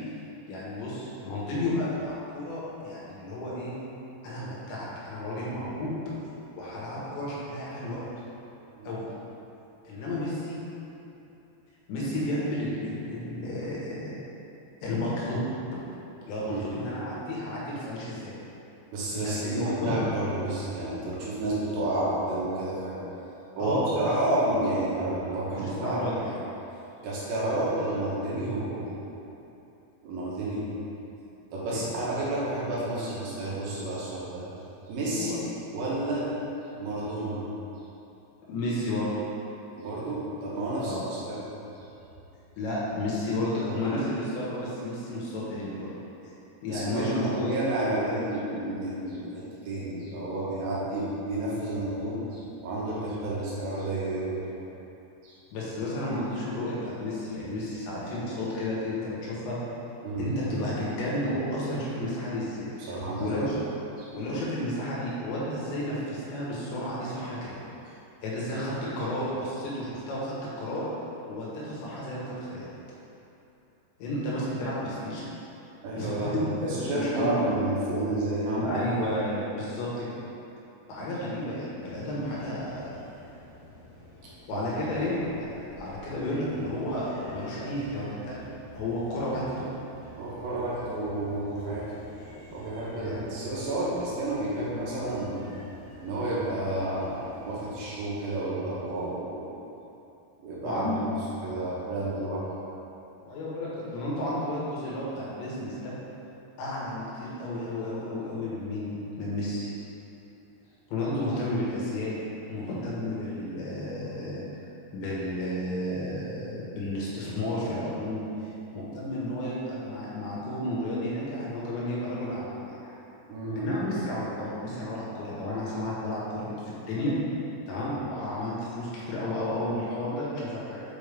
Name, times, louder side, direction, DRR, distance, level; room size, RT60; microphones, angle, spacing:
voice 1, 0.5-3.7 4.2-6.0 6.6-8.1 8.9-9.1 9.9-10.6 11.9-14.2 14.8-15.4 16.3-18.3 19.1-20.0 23.6-23.9 25.5-26.4 31.7-31.9 35.1-35.4 38.5-39.1 40.8-41.1 42.6-45.9 46.6-47.5 55.5-59.6 60.2-62.7 63.2-63.6 64.1-67.6 68.2-70.9 71.3-72.7 74.0-75.3 75.9-77.4 78.6-80.2 80.9-82.8 84.5-85.2 85.5-88.5 88.7-89.7 93.0-93.2 100.6-101.1 103.2-105.9 106.6-109.7 110.9-112.2 112.5-114.4 114.9-118.3 118.7-122.9 123.6-127.1 127.7-130.8, left 1 dB, 90° left, -7 dB, 3.8 m, -32 dB
voice 2, 18.9-23.0 23.6-26.3 27.0-29.1 30.0-30.6 31.5-34.4 34.9-35.4 35.7-36.3 36.8-37.4 39.7-41.4 41.8-41.9 46.7-54.4 55.2-55.3 60.0-60.3 62.9-63.3 64.0-64.1 75.8-78.8 84.5-85.1 90.2-91.9 92.5-95.4 96.0-97.2 97.4-99.5 100.4-101.1 101.4-102.5 123.3-123.7, right 1 dB, 70° right, -7 dB, 2.7 m, -30 dB
sound 1, 81.8-97.9, left 1 dB, 70° left, 1.4 m, -49 dB
7.5 x 5.4 x 3.5 m, 2.9 s
omnidirectional pair, 5.0 m